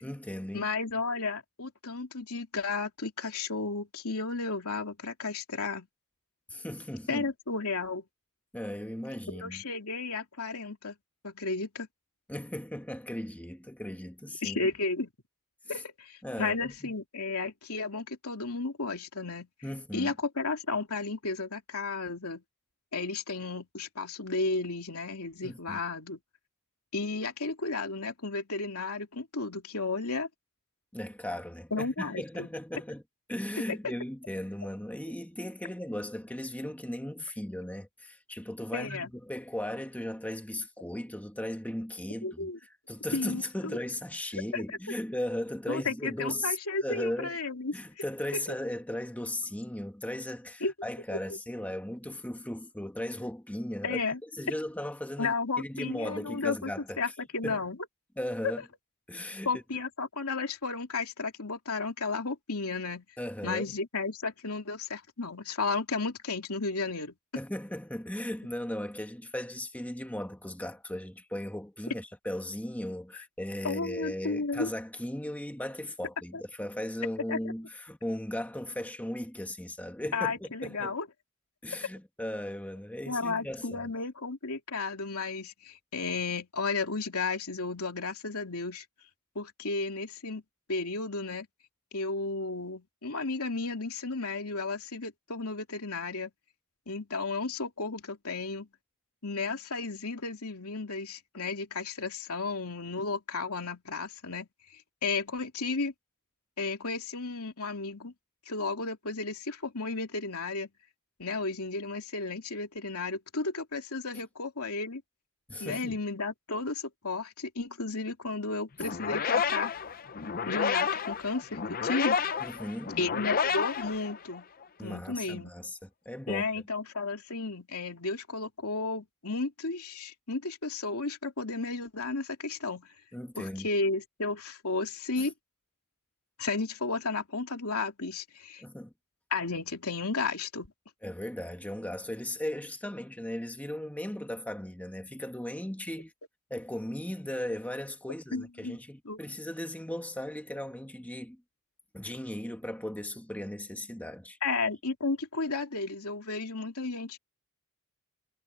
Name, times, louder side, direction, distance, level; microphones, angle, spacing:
voice 1, 0.0-0.6 6.5-7.3 8.5-9.6 12.3-14.6 15.7-15.8 16.2-16.9 19.6-20.1 25.4-25.8 30.9-33.0 33.3-42.5 42.9-47.3 47.7-57.1 57.4-57.6 58.2-58.6 59.1-59.6 63.2-63.8 67.3-80.9 81.6-83.9 115.5-116.0 118.8-118.9 122.4-123.0 124.8-126.5 133.1-133.7 135.2-135.3 138.6-138.9 141.0-146.1 146.5-151.4 151.9-154.4, left 1 dB, 5° left, 1.3 m, -37 dB
voice 2, 0.5-5.9 7.1-8.0 9.3-10.9 11.2-11.9 14.4-15.1 15.7-19.5 19.9-22.4 22.9-26.2 26.9-30.3 31.7-32.5 33.7-33.8 38.7-39.1 42.2-42.6 43.1-43.8 44.3-44.8 45.7-47.7 50.6-50.7 51.1-51.4 53.8-54.2 55.2-56.7 57.0-57.8 58.4-58.6 59.4-63.0 63.4-67.1 73.6-74.7 77.3-77.4 80.1-81.1 81.8-81.9 83.1-88.8 89.3-90.4 90.7-91.5 91.9-96.3 96.9-98.7 99.2-104.5 105.0-105.9 106.6-108.1 108.5-110.7 111.2-115.0 115.6-119.7 120.5-122.2 123.0-124.5 124.8-125.5 126.3-132.9 133.4-135.3 136.4-138.6 139.3-140.7 148.3-148.8 149.0-149.2 154.4-157.2, left 3 dB, 80° left, 2.8 m, -33 dB
sound 1, 118.8-124.6, left 6 dB, 40° left, 0.6 m, -30 dB
head